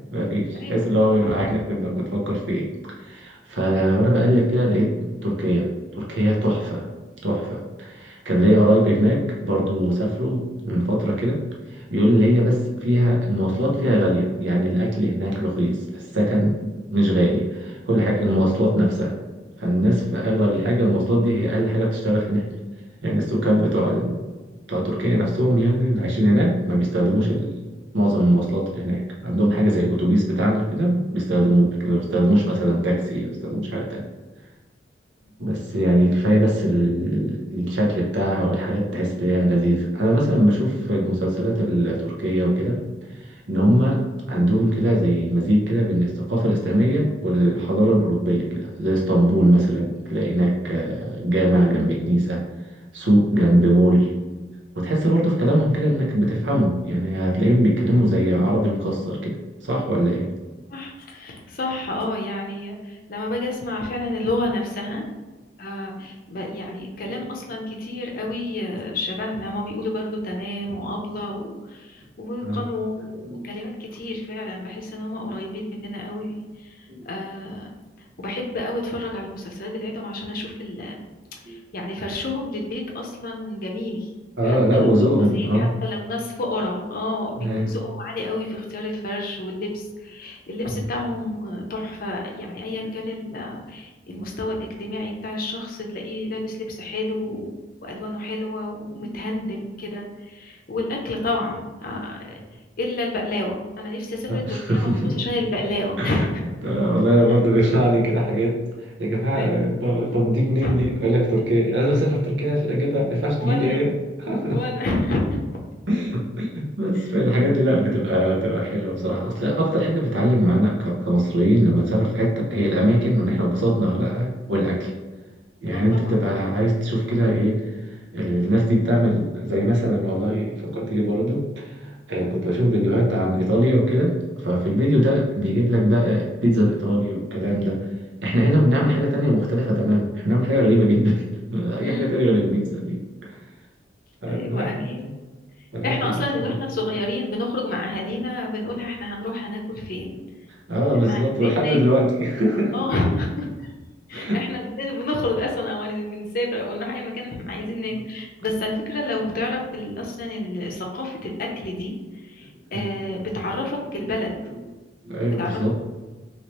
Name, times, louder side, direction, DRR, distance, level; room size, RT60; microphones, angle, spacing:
voice 1, 0.1-2.7 3.0-5.7 6.0-6.8 7.2-11.4 11.7-16.5 16.9-19.1 19.6-22.6 23.0-24.2 24.7-27.5 27.9-34.0 35.4-42.8 43.5-44.0 44.3-52.4 52.9-54.1 54.7-60.3 66.9-67.2 70.8-70.9 72.4-72.6 73.2-73.5 75.2-75.4 76.9-77.0 81.5-81.6 84.4-85.7 87.4-87.7 93.3-93.4 98.9-99.2 104.3-105.1 106.0-106.2 106.6-108.6 109.0-113.9 114.2-114.6 115.9-124.9 125.6-127.6 128.1-134.1 134.4-137.8 138.2-141.2 141.5-143.3 144.2-144.8 145.7-146.1 146.5-146.6 150.7-152.7 154.1-154.4 162.7-162.8 165.0-165.7, equal, 90° right, -2 dB, 0.9 m, -21 dB
voice 2, 60.7-65.1 65.6-77.7 78.2-81.0 81.4-84.1 84.4-84.8 85.3-97.5 97.8-102.3 102.8-106.4 107.3-107.4 109.4-109.7 110.6-110.8 113.4-113.9 114.5-115.4 116.9-117.1 125.7-126.1 141.7-142.4 144.3-145.0 145.8-150.1 150.9-151.8 152.7-153.7 154.1-164.3 165.3-165.7, left 2 dB, 55° left, 1 dB, 0.6 m, -29 dB
3.1 x 2.9 x 2.9 m, 1.2 s
head